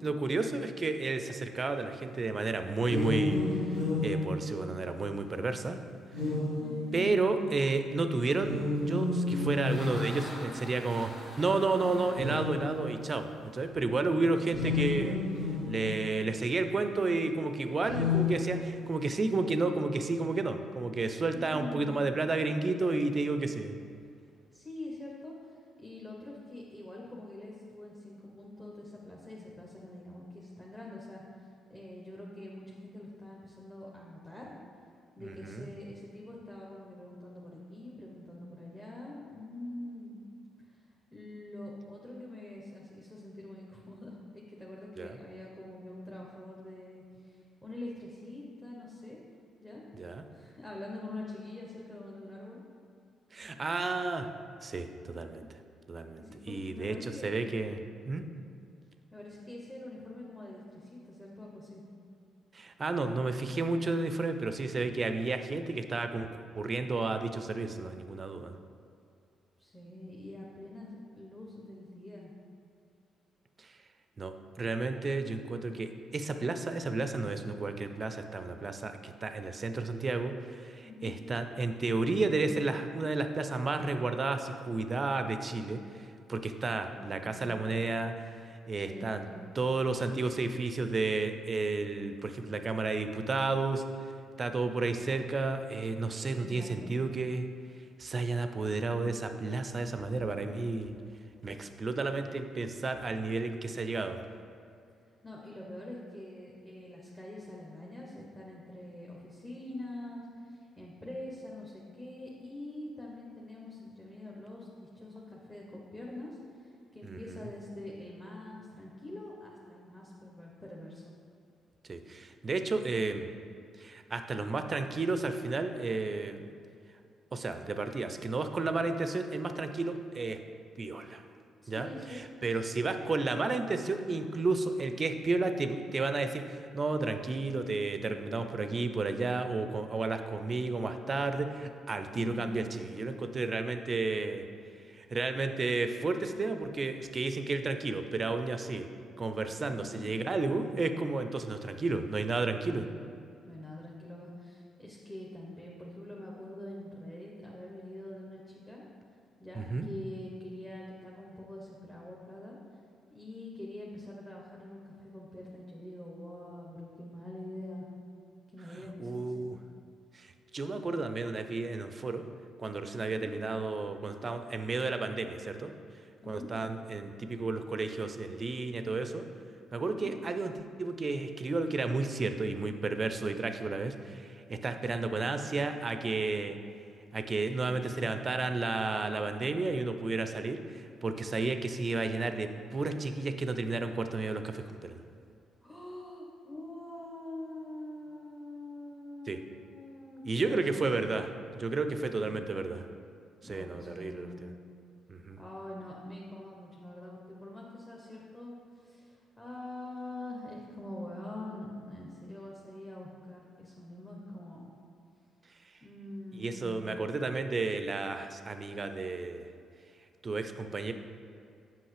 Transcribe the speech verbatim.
Lo curioso es que él se acercaba de la gente de manera muy, muy, eh, por decirlo de una manera muy, muy perversa, pero eh, no tuvieron, yo si fuera alguno de ellos sería como, no, no, no, no, helado, helado y chao, ¿sabes? Pero igual hubieron gente que le, le seguía el cuento y como que igual, como que decía, como que sí, como que no, como que sí, como que no, como que suelta un poquito más de plata, gringuito, y te digo que sí. Sí, es cierto, y lo otro es que igual como que él estuvo en cinco puntos de esa plaza y esa plaza no digamos que es tan grande, o sea, eh, yo creo que mucha gente lo estaba empezando a notar, de que uh-huh. ese, ese tipo estaba como que preguntando por aquí, preguntando por allá. Mm. Lo otro que me hizo sentir muy incómodo es que te acuerdas yeah. que había como que un trabajador de un electricista, no sé, ¿ya? ¿Ya? Hablando con una chiquilla cerca de un árbol. Ah, sí, totalmente, totalmente. Y de hecho se ve que... ¿Mm? Me parece que ese era el uniforme como de electricista, ¿cierto? Algo así. Ah, no, no me fijé mucho en el uniforme, pero sí se ve que había gente que estaba concurriendo a dicho servicio, no hay ninguna duda. Sí, y a plena luz del día. No, realmente yo encuentro que esa plaza, esa plaza no es una cualquier plaza, está una plaza que está en el centro de Santiago, está, en teoría debe ser la, una de las plazas más resguardadas y cuidadas de Chile, porque está la Casa de la Moneda, eh, están todos los antiguos edificios de, el, por ejemplo, la Cámara de Diputados, está todo por ahí cerca, eh, no sé, no tiene sentido que se hayan apoderado de esa plaza de esa manera. Para mí me explota la mente pensar al nivel en que se ha llegado. No, y lo peor es que eh, las calles aledañas están entre oficinas, empresas, no sé qué, y también tenemos entre medio los dichosos cafés con piernas, que empieza mm. desde el más tranquilo hasta el más perverso. Sí, de hecho, eh, hasta los más tranquilos al final, eh, o sea, de partida, si que no vas con la mala intención, el más tranquilo es piola, ¿ya? Sí, sí. Pero si vas con la mala intención, incluso el que es piola te, te van a decir, no, tranquilo, te, te recomendamos por aquí, por allá, o, o hablas conmigo más tarde, al tiro cambia el chip. Yo lo encontré realmente, realmente fuerte ese tema, porque es que dicen que es tranquilo, pero aún así, conversando, se llega a algo, es como, entonces no es tranquilo, no hay nada tranquilo. No hay nada tranquilo. Es que también, por ejemplo, me acuerdo en Reddit haber leído de una chica, ya, uh-huh. que quería, que estaba un poco desesperada, agotada, y quería empezar a trabajar en un café con piernas. Yo digo, wow, pero qué mala idea. Qué mala idea. Uh, yo me acuerdo también una vez en un foro, cuando recién había terminado, cuando estaban en medio de la pandemia, ¿cierto? Cuando estaban en típico los colegios en línea y todo eso, me acuerdo que había un tipo que escribió algo que era muy cierto y muy perverso y trágico a la vez. Estaba esperando con ansia a que, a que nuevamente se levantaran la, la pandemia y uno pudiera salir, porque sabía que se iba a llenar de puras chiquillas que no terminaron cuarto medio de los cafés con piernas. Sí. Y yo creo que fue verdad. Yo creo que fue totalmente verdad. Sí, no, terrible. Ay, no, me incomoda mucho, la verdad, porque por más que sea cierto, ah, es como, weón, en serio vas a ir a buscar eso mismo, es como... Mm. Y eso, me acordé también de las amigas de tu ex compañero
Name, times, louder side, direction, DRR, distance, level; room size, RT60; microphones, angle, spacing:
voice 1, 0.0-5.8 6.9-13.3 13.5-15.2 15.7-23.8 35.2-35.7 45.0-45.2 49.9-50.3 53.3-54.3 54.6-55.6 55.9-58.2 62.5-66.3 66.5-68.5 73.6-73.8 74.2-89.2 89.5-93.8 94.4-97.5 98.0-100.9 101.4-104.2 117.0-117.5 121.9-123.3 123.8-126.4 127.3-130.4 130.8-131.2 131.7-144.5 144.9-148.9 149.2-152.9 159.5-159.9 168.7-169.6 170.1-172.3 172.6-175.7 176.3-179.3 179.7-180.5 180.8-186.6 187.1-195.0 199.3-199.4 200.2-202.9 203.4-204.3 205.1-205.4 216.4-219.5 220.2-220.9, right 3 dB, 40° right, 8 dB, 0.5 m, -32 dB
sound 1, 2.8-5.2 6.1-7.4 8.3-10.2 11.0-11.1 12.1-13.1 14.4-16.2 17.8-19.0, left 3 dB, 80° left, 1.6 m, -32 dB
voice 2, 6.6-7.4 14.6-14.8 21.3-22.0 24.5-34.6 35.2-40.2 40.7-40.8 41.1-49.2 49.6-49.8 50.3-52.6 56.2-57.3 58.1-58.2 59.1-61.8 69.6-72.3 80.8-81.2 86.9-87.5 88.9-89.3 96.4-96.9 105.2-121.1 131.6-132.3 142.1-142.6 149.8-150.1 152.9-153.1 153.4-158.8 159.4-162.6 163.1-167.9 168.5-169.5 173.0-173.3 176.2-176.5 179.9-180.1 195.6-200.9 202.2-202.5 203.4-204.4 205.4-214.7 215.8-216.8, left 1 dB, 15° left, -3 dB, 1.1 m, -45 dB
passing the nail through a metal grid, 9.0-13.7, left 1 dB, 45° left, 1.4 m, -46 dB
7.7 x 5.2 x 3.3 m, 2.4 s
figure-of-eight pair, 40°, 0 cm